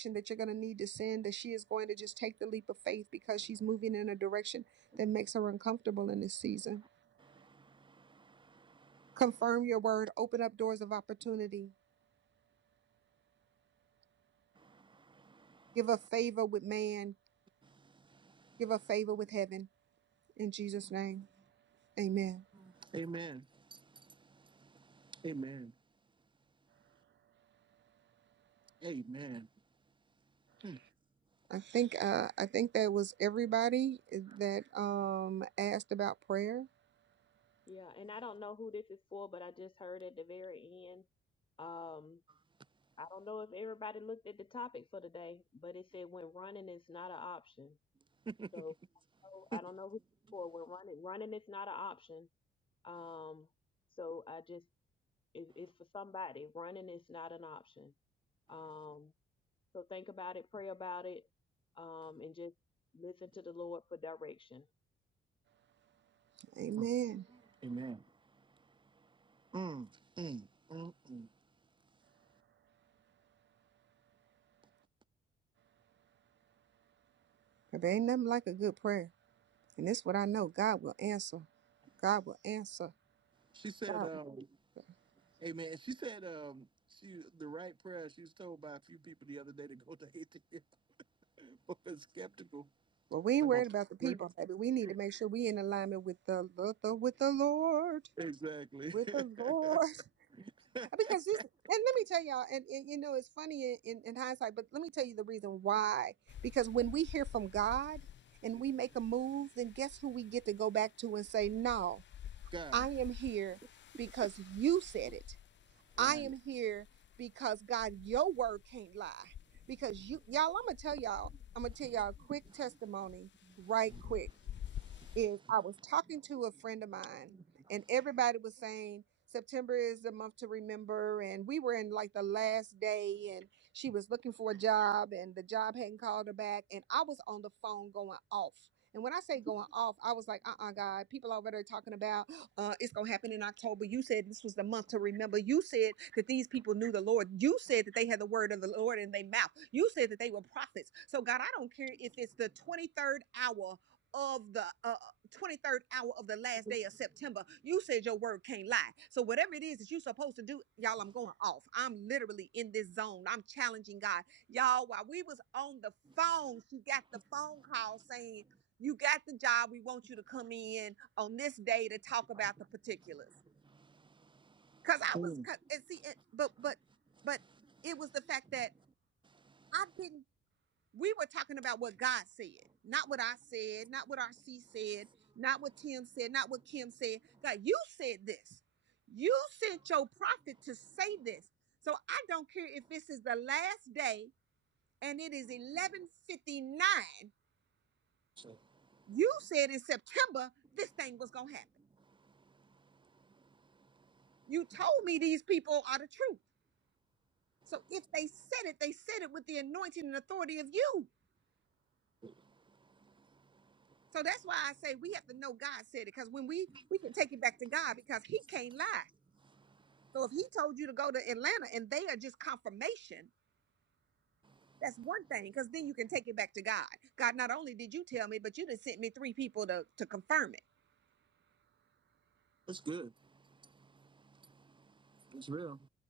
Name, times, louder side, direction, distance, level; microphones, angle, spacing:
voice 1, 0.0-4.6 5.0-6.8 9.2-11.7 15.7-17.1 18.6-19.7 20.4-21.3 22.0-22.4 31.5-36.7 66.5-67.2 77.7-79.1 79.8-81.5 82.0-82.9 83.9-84.1 93.1-98.0 98.9-99.9 101.1-101.4 101.7-106.1 106.4-108.0 108.4-112.0 112.7-113.6 114.0-115.2 116.0-116.9 117.2-119.3 119.7-121.3 121.5-123.3 123.6-124.3 125.2-127.3 127.7-129.0 129.3-133.5 133.7-138.5 138.9-153.8 154.1-156.9 157.2-165.9 166.2-167.0 167.3-168.4 168.8-172.5 172.8-173.3 174.8-175.2 175.5-176.7 177.2-177.4 177.8-178.7 179.7-180.2 180.9-182.6 182.8-185.1 185.4-188.4 189.1-191.4 191.8-194.3 195.0-197.3 199.1-200.5 200.8-201.6 204.5-206.4 207.7-211.1 214.1-219.1 220.1-223.3 224.8-226.9 227.2-230.6, right 11 dB, 65° right, 1.3 m, -36 dB
voice 2, 7.2-9.2 14.5-15.8 17.6-18.6 20.7-21.0 22.5-25.8 28.8-29.5 30.6-30.9 34.3-34.4 42.3-42.4 48.2-48.7 49.5-49.6 55.5-55.7 58.5-59.0 62.0-62.1 66.7-71.4 71.8-72.0 83.5-84.5 85.4-90.6 91.4-92.7 93.4-93.7 94.0-94.2 94.8-95.0 98.2-99.8 100.3-101.4 108.5-108.8 112.5-112.9 115.9-116.3 120.1-120.2 121.2-121.4 121.8-122.0 122.5-122.8 123.4-124.2 124.6-125.3 125.5-125.6 127.0-127.9 134.5-134.6 139.4-139.5 151.9-152.0 156.6-156.8 166.0-166.2 167.1-167.2 167.7-167.8 168.4-168.6 172.3-172.4 173.0-173.1 173.3-174.9 175.1-176.0 177.2-178.2 178.5-178.6 179.2-179.7 182.7-182.8 183.8-183.9 184.7-185.2 190.8-191.0 195.4-195.8 198.4-199.2 201.6-204.6 207.6-207.7 212.2-214.2 216.7-216.9 218.8-218.9 219.4-220.2 224.4-224.9 232.7-235.9, right 4 dB, 25° right, 1.5 m, -48 dB
voice 3, 37.7-41.0 41.6-42.2 43.0-47.7 48.5-48.7 49.2-49.9 50.3-52.3 52.8-53.5 54.0-54.6 55.3-57.9 58.5-59.1 59.7-61.2 61.8-62.5 62.9-64.6, left 4 dB, 25° left, 1.8 m, -46 dB
sound 1, 106.3-125.3, left 10 dB, 65° left, 5.8 m, -51 dB
cardioid pair, 90°, 20 cm